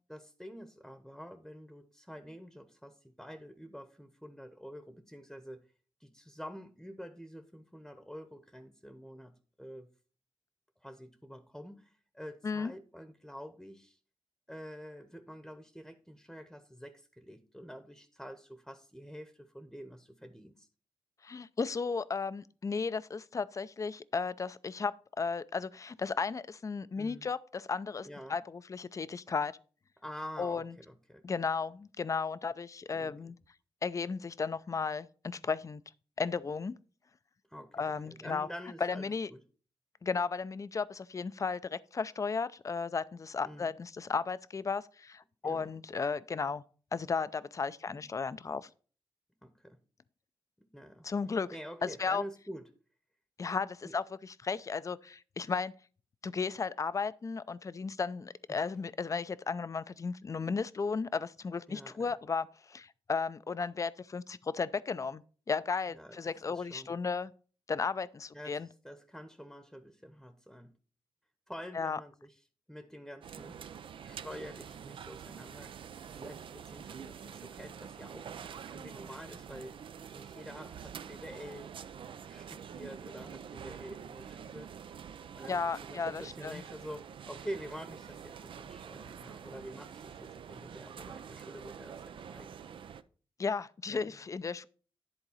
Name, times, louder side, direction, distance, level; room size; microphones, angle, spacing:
voice 1, 0.1-5.7 6.0-9.9 10.8-14.0 14.5-20.7 27.0-27.2 28.0-28.4 30.0-31.3 32.9-33.3 37.5-39.4 43.4-43.7 45.4-45.7 47.9-48.1 49.4-49.8 50.6-51.1 51.5-52.7 53.8-54.0 58.5-58.6 61.7-62.1 65.9-67.0 68.3-70.7 71.5-72.4 72.7-73.6 74.0-75.7 76.1-78.3 78.7-79.8 80.1-81.7 82.3-84.7 85.3-92.7 93.9-94.2, equal, ahead, 0.9 m, -47 dB
voice 2, 21.2-29.5 30.4-30.7 31.2-33.3 33.8-35.8 36.2-36.8 37.7-38.5 38.8-39.3 40.0-46.6 46.9-48.7 51.0-51.5 51.8-52.2 53.4-55.7 56.2-67.3 67.7-68.7 71.7-72.0 85.5-86.6 93.4-94.7, left 5 dB, 35° left, 0.5 m, -34 dB
sound 1, 73.2-93.0, right 8 dB, 75° right, 0.5 m, -46 dB
11.0 x 3.8 x 5.5 m
cardioid pair, 70°, 9 cm